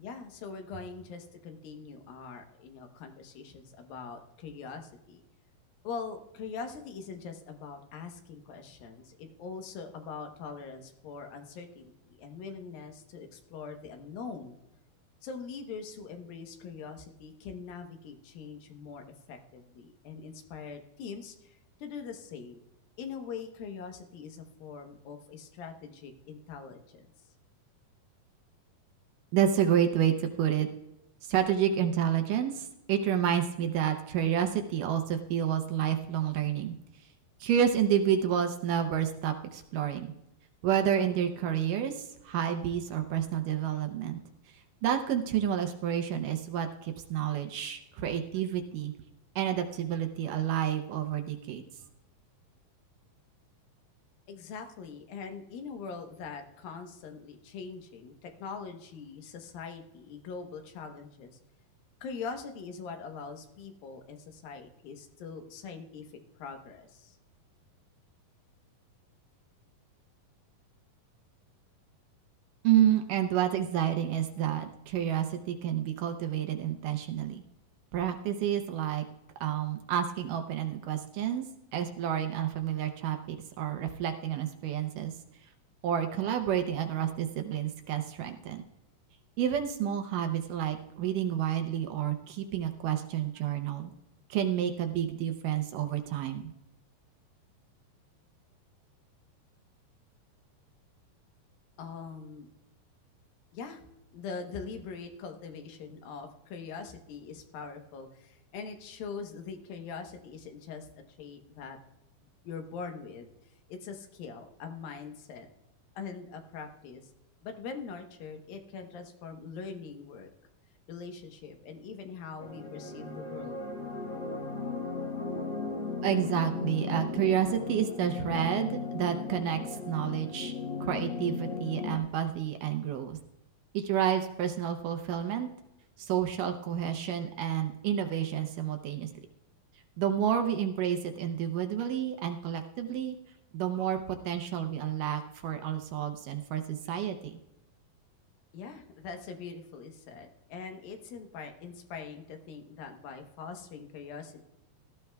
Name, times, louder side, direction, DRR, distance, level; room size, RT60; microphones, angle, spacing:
voice 1, 0.0-5.2 5.8-14.6 15.2-22.7 23.0-27.1 54.3-61.4 62.0-66.1 66.4-67.2 101.8-102.5 103.5-103.8 104.1-110.9 111.2-111.8 112.5-113.3 113.7-115.5 116.0-117.1 117.4-120.3 120.9-123.6 148.5-154.4, left 5 dB, 80° left, 5 dB, 2.8 m, -42 dB
voice 2, 29.3-30.7 31.2-36.8 37.4-40.1 40.6-44.2 44.8-48.9 49.4-51.6 72.6-77.4 77.9-79.0 79.4-81.4 81.7-85.1 85.8-88.6 89.4-93.9 94.3-96.5 126.0-130.5 130.8-133.2 133.7-135.5 136.0-139.1 140.0-143.2 143.5-147.4, right 9 dB, 75° right, 6 dB, 2.2 m, -29 dB
sound 1, 122.4-132.0, left 4 dB, 50° left, 1.5 m, -36 dB
17.5 x 13.0 x 2.3 m, 0.88 s
omnidirectional pair, 4.2 m